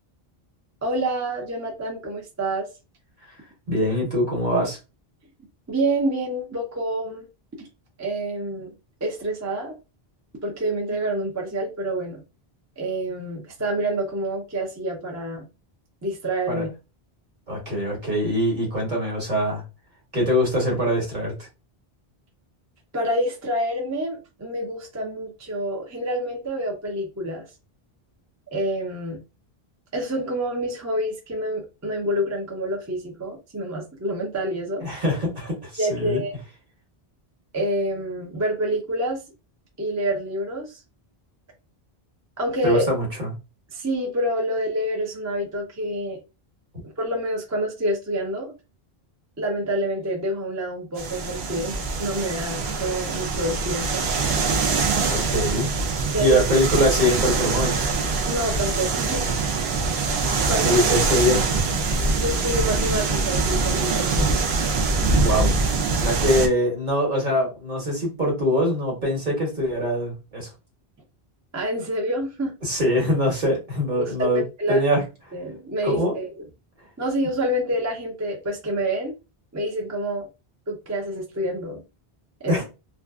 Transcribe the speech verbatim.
Hola, Jonathan, ¿cómo estás? Bien, ¿y tú cómo vas? Bien, bien, un poco em, estresada porque hoy me entregaron un parcial, pero bueno, em, estaba mirando cómo qué hacía para distraerme. Para... Ok, ok. Y, y cuéntame, o sea, ¿qué te gusta hacer para distraerte? Para distraerme me gusta mucho, generalmente veo películas. em, Esos son como mis hobbies que no, no involucran como lo físico, sino más lo mental y eso, ya Sí. que em, ver películas y leer libros. ¿Te gusta Aunque mucho? sí, pero lo de leer es un hábito que, por lo menos cuando estoy estudiando, lamentablemente dejo a un lado un poco porque no me da como mucho el tiempo. Ok. ¿Y ver Pero películas sí en cualquier momento? no tampoco. Uy, Aparte, estudias. yo estudio matemáticas y comunicación. Wow. La que no, o sea, no sé si por tu voz no pensé que estudiara eso. Ah, ¿en serio? Sí, no sé, no, no Usualmente la tenía. gente me ¿Cómo? dice, no sé, usualmente la gente pues que me ven me dicen como, ¿tú qué haces estudiando eso?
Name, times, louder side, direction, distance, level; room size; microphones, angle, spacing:
voice 1, 0.8-2.7 5.7-7.2 8.0-8.7 9.0-9.7 10.4-12.2 12.8-15.4 16.0-16.7 22.9-27.4 28.5-29.2 29.9-34.8 35.8-36.4 37.5-39.2 39.8-40.8 42.4-42.8 43.7-46.2 46.8-48.5 49.4-54.1 56.1-56.4 58.3-59.2 60.5-60.6 62.2-64.4 71.5-72.5 74.0-74.8 75.3-76.3 77.0-79.2 79.5-80.3 80.7-81.8 82.4-82.6, right 1 dB, 25° right, 0.4 m, -27 dB
voice 2, 3.7-4.8 16.5-16.6 17.5-19.6 20.1-21.3 34.8-36.2 42.6-43.3 55.1-55.7 56.2-57.7 60.4-61.4 65.2-65.5 66.0-70.5 72.6-74.4 74.7-75.0 75.8-76.2 82.5-82.6, equal, 50° right, 1.2 m, -23 dB
sound 1, 51.0-66.5, right 3 dB, 80° right, 0.8 m, -23 dB
2.5 x 2.3 x 2.3 m
omnidirectional pair, 1.0 m